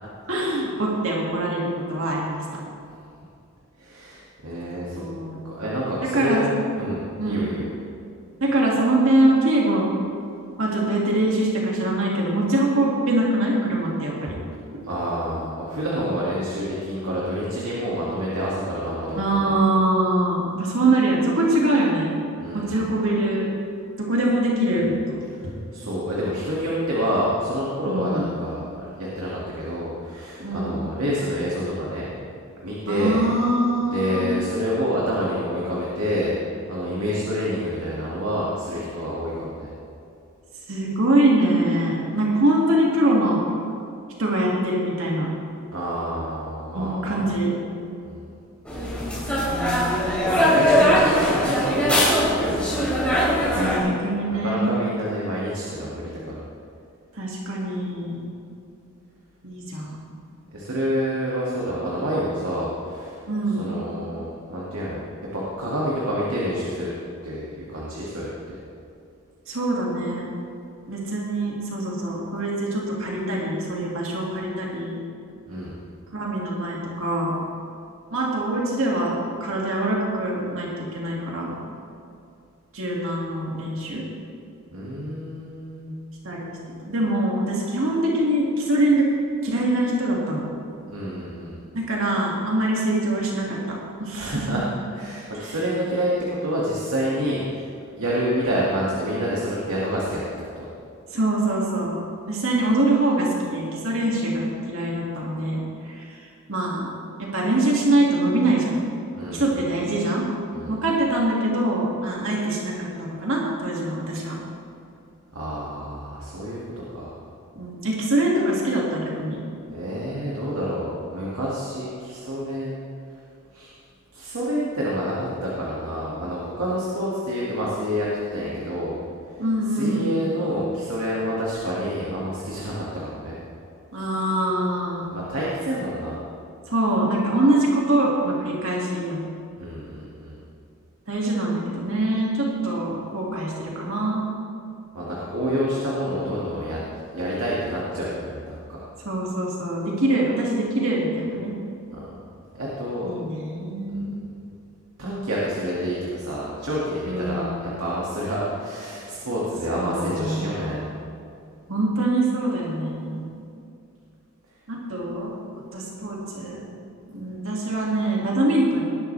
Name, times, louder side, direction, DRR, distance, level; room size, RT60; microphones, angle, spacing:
voice 1, 0.3-1.6 1.9-2.6 4.9-5.4 6.1-6.4 7.2-7.4 8.4-9.9 10.6-14.4 19.2-22.1 22.5-23.5 24.0-25.2 27.9-28.2 30.4-30.7 32.9-34.3 40.7-43.4 44.2-45.3 46.7-47.5 49.4-50.5 53.5-54.7 57.2-58.2 59.4-60.0 63.3-63.6 69.5-70.2 70.9-75.0 76.1-77.4 78.1-81.6 82.7-84.0 86.2-86.5 86.8-89.1 89.4-90.4 91.7-94.4 95.4-95.5 101.1-102.0 102.3-106.1 106.5-106.9 107.2-108.8 109.3-110.3 110.7-114.4 117.6-119.4 129.4-130.2 133.9-135.0 136.7-139.3 141.1-144.2 149.1-151.5 153.0-154.1 157.1-157.5 159.8-161.0 161.7-163.2 164.7-165.3 165.7-166.7 167.1-168.8, right 1 dB, 70° right, -3 dB, 2.4 m, -23 dB
voice 2, 3.8-5.0 5.4-6.5 6.8-7.7 14.9-19.5 22.4-22.8 25.7-32.1 32.6-33.2 33.8-36.3 36.7-39.7 45.7-47.3 48.0-48.3 50.2-52.9 54.3-56.4 60.5-63.2 63.5-65.0 65.3-66.9 67.2-68.6 75.5-75.7 84.7-86.0 90.9-91.6 94.1-94.6 94.9-97.7 98.0-100.2 100.6-100.7 109.1-109.4 110.5-110.8 115.3-116.6 116.9-117.3 119.7-122.7 123.5-123.7 124.1-129.0 129.7-133.4 135.1-136.2 139.6-140.4 144.9-146.8 147.1-148.8 151.9-153.1 153.9-154.0 155.0-160.8, equal, 90° right, -6 dB, 2.3 m, -28 dB
sound 1, 48.6-53.8, equal, 5° left, 3.6 m, -21 dB
19.5 x 11.5 x 3.4 m, 2.6 s
head